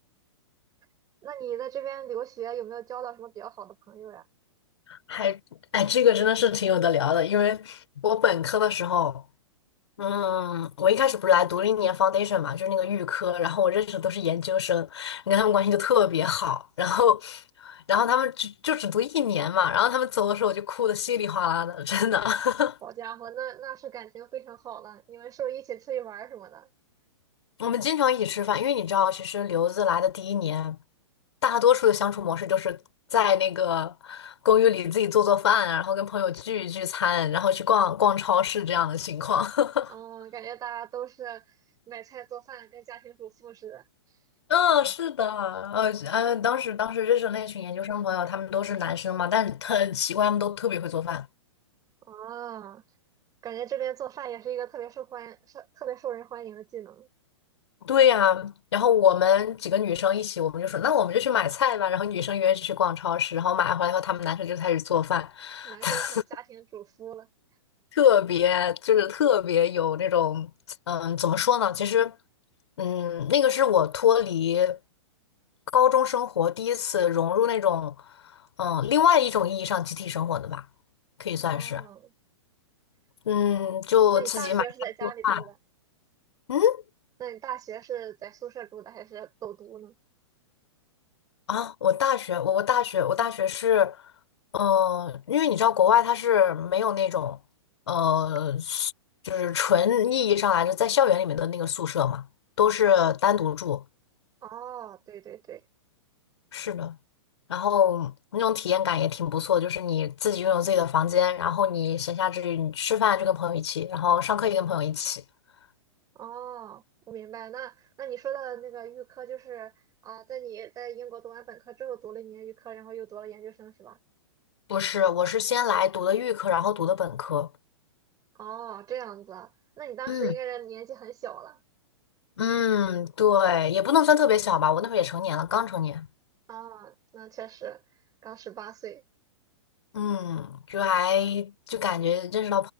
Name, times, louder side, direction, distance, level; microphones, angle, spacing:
voice 1, 1.2-4.3 22.8-26.7 39.9-41.6 41.9-43.9 52.0-52.8 53.4-57.1 65.6-67.3 81.5-82.1 84.1-85.6 87.2-90.0 104.4-105.6 116.1-119.7 120.0-124.0 128.4-131.6 136.5-137.8 138.2-139.0, right 10 dB, 25° right, 5.6 m, -38 dB
voice 2, 4.9-5.4 5.7-9.2 10.0-22.8 27.6-30.8 31.4-32.8 33.1-39.9 44.5-51.3 57.8-66.2 67.9-70.5 70.9-72.2 72.8-74.8 75.7-77.9 78.6-80.6 81.2-81.9 83.2-84.6 85.0-85.4 86.5-86.8 91.5-94.0 94.5-97.4 97.9-98.9 99.2-102.3 102.6-103.8 106.5-107.0 107.5-115.2 124.7-127.5 130.1-130.3 132.4-136.1 139.9-142.7, left 9 dB, 65° left, 3.2 m, -24 dB
figure-of-eight pair, 110°, 15 cm